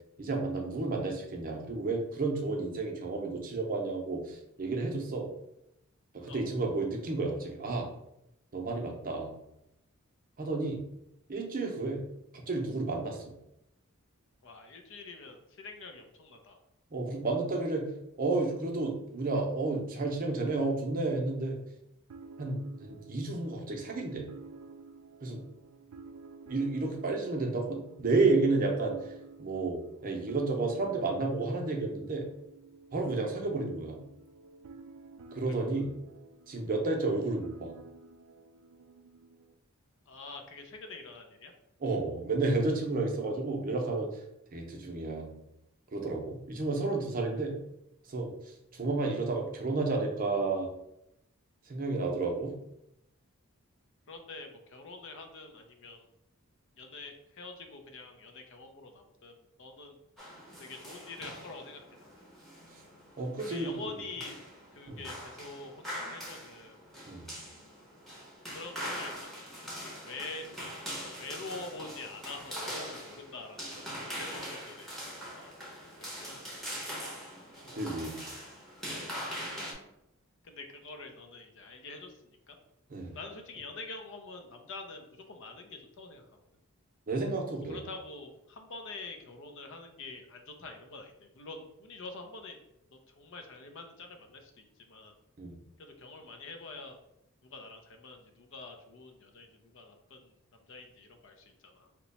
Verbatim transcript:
"이 사람 만나면 누굴 만날 수 있겠냐. 그리고 왜 그런 좋은 인생의 경험을 놓치려고 하냐."고 얘기를 해 줬어. 그때 이 어. 친구가 그걸 느낀 거야 갑자기. '아 너 말이 맞다.' 하더니 일 주일 후에 갑자기 누구를 만났어. 와 일주일이면 실행력이 엄청나다. 어 그 만났다길래 "어 그래도 뭐냐 어 잘 진행되네요. 좋네." 했는데 한 한 이 주 후인가 갑자기 사귄대. 그래서 이 이렇게 빨리 진행이 된다고? 내 얘기는 약간 뭐 야 이것저것 사람들 만나보고 하는 얘기였는데 바로 그냥 사귀어 버리는 거야. 그러더니 지금 몇 달째 얼굴을 못 봐. 아 그게 최근에 일어난 일이야? 어 맨날 여자친구랑 있어 가지고 연락하면 "데이트 중이야." 그러더라고. 이 친구가 서른두 살인데 그래서 '조만간 이러다가 결혼하지 않을까.' 생각이 나더라고. 그런데 뭐 결혼을 하든 아니면 연애 헤어지고 그냥 연애 경험으로 남든 너는 되게 좋은 일을 한 거라고 생각해. 어 그게 그치. 영원히 그게 계속 혼자 살면은 음. 그런 거를 외 외로워보지 않아서 모른다라는 그치. 근데 그거를 너는 이제 알게 해줬으니까 네. 나는 솔직히 연애 경험은 남자는 무조건 많은 게 좋다고 생각하거든. 내 생각도 그래. 그렇다고 한 번에 결혼을 하는 게 안 좋다 이런 건 아닌데 물론 운이 좋아서 한 번에 너 정말 잘 맞는 짝을 만날 수도 있지만 음. 그래도 경험을 많이 해봐야 누가 나랑 잘 맞는지 누가 좋은 여자인지 누가 나쁜 남자인지 이런 거 알 수 있잖아.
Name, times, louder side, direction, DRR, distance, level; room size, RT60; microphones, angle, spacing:
voice 1, 0.2-5.3 6.1-7.9 8.5-9.3 10.4-10.8 11.3-12.0 12.5-13.2 16.9-17.9 18.2-21.6 22.4-24.2 25.2-25.4 26.5-29.0 29.4-32.2 32.9-34.0 35.3-35.9 36.5-37.7 41.8-44.1 44.5-45.3 45.9-47.5 48.1-48.3 48.7-50.7 51.7-52.5 63.2-64.0 64.9-65.0 67.1-67.3 77.7-78.2 82.9-83.1 87.1-87.8 95.4-95.6, right 3 dB, 40° right, 1 dB, 0.6 m, -31 dB
voice 2, 14.4-16.6 35.5-35.8 40.1-41.5 54.1-56.0 56.8-60.0 60.6-62.1 63.5-64.4 64.7-66.8 68.5-69.5 70.0-70.5 71.2-73.8 74.2-75.5 76.0-76.9 78.8-79.2 80.4-82.6 83.1-86.3 87.7-92.6 92.9-95.1 95.8-97.0 97.4-101.9, left 3 dB, 60° left, 5 dB, 0.5 m, -46 dB
sound 1, 22.1-39.5, right 3 dB, 90° right, 0.3 m, -52 dB
sound 2, 60.2-79.7, equal, ahead, 0.8 m, -42 dB
2.9 x 2.2 x 4.0 m, 0.82 s
head